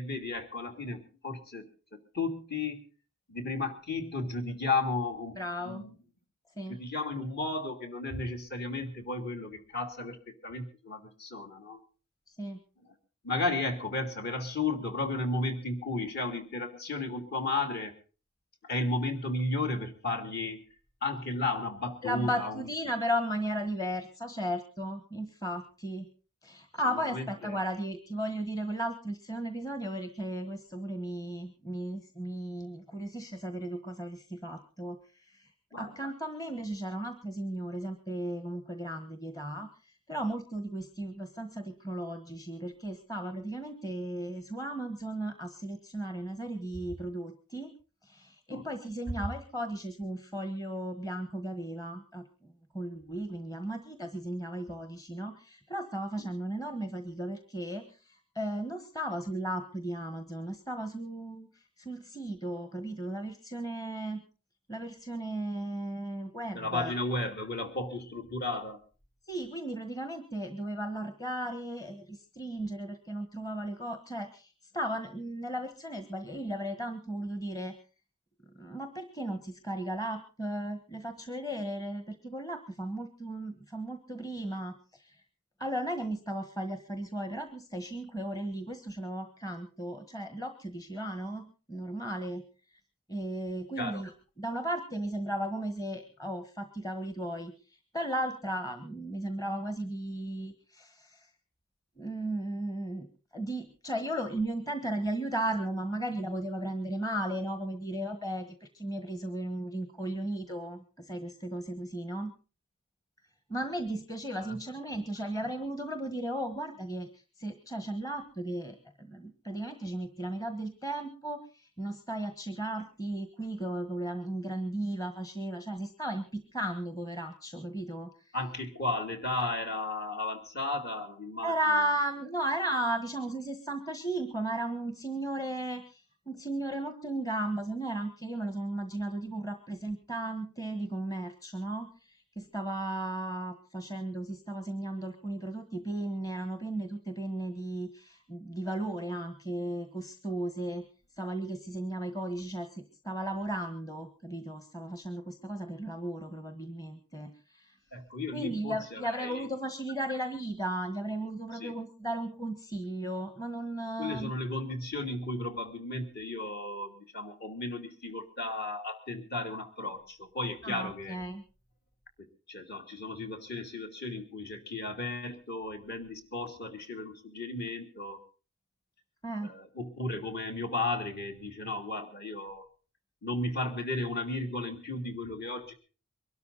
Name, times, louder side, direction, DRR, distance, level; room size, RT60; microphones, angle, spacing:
voice 1, 0.0-1.7 2.1-2.8 3.3-5.9 6.7-11.8 12.8-12.9 13.2-18.0 18.6-20.6 21.0-22.7 27.0-27.6 35.7-36.0 48.5-48.6 56.2-56.3 66.5-68.8 93.8-94.0 114.4-114.6 128.3-131.7 157.9-159.5 161.6-161.8 164.0-171.2 172.5-178.2 179.4-182.7 183.2-185.7, left 2 dB, 50° left, 5 dB, 2.8 m, -34 dB
voice 2, 5.4-5.8 6.6-6.8 12.3-12.6 22.0-26.1 26.4-35.5 35.8-39.7 40.1-47.7 48.0-61.5 61.8-64.2 64.7-66.9 69.3-77.7 78.5-85.1 85.6-92.4 93.1-94.1 94.4-97.5 97.9-101.2 102.0-103.1 103.3-112.3 113.5-117.1 117.4-128.1 131.4-150.9 151.2-157.7 158.3-164.3 170.6-171.4 179.2-179.5, right 1 dB, 15° left, 7 dB, 1.4 m, -35 dB
23.0 x 12.5 x 4.0 m, 0.36 s
head